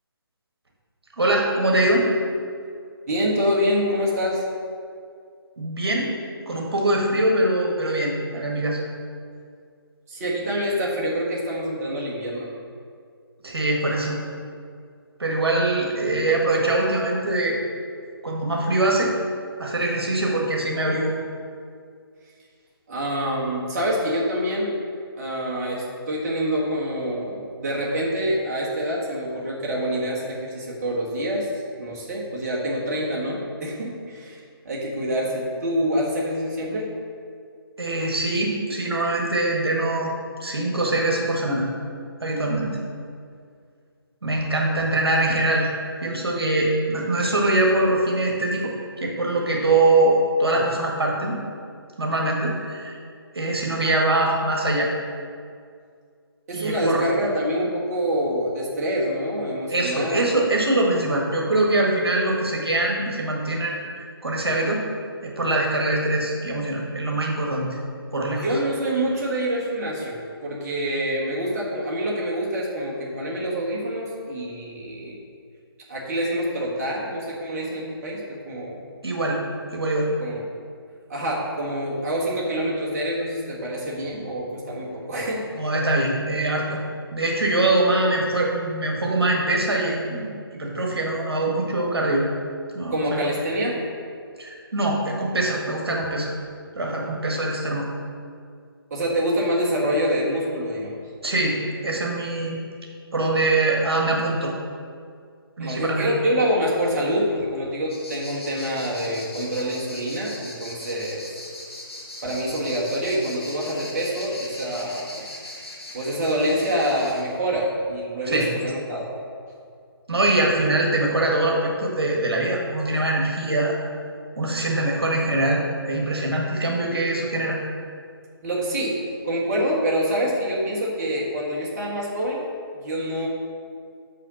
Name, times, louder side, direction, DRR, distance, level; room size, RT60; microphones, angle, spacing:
voice 1, 1.2-2.1 5.6-6.1 6.5-8.8 13.4-14.2 15.2-17.6 18.2-19.1 19.6-21.1 37.8-40.1 40.4-41.7 42.2-42.8 44.2-45.7 46.0-51.4 52.0-53.0 53.3-54.9 56.5-57.1 59.7-64.8 65.2-67.8 68.1-68.4 79.0-79.4 79.7-80.1 85.6-86.8 87.1-90.2 90.5-92.3 92.7-93.2 94.4-96.3 96.7-97.9 101.2-102.6 103.1-104.5 105.6-106.1 118.3-118.4 120.1-123.8 124.4-127.6, right 2 dB, 80° right, -1 dB, 1.6 m, -23 dB
voice 2, 3.1-4.4 10.1-12.5 22.9-24.7 25.2-31.5 31.8-34.4 34.6-36.9 56.5-60.3 68.3-75.2 75.9-78.8 80.2-80.4 81.1-85.5 92.9-93.8 98.9-101.0 105.6-111.4 112.2-115.3 115.9-119.1 128.4-129.0 129.2-132.5 132.7-133.3, equal, 40° right, -4 dB, 1.4 m, -26 dB
sound 1, 107.9-117.2, left 1 dB, 80° left, 1.7 m, -39 dB
5.7 x 5.1 x 6.1 m, 2.2 s
figure-of-eight pair, 150°, 13 cm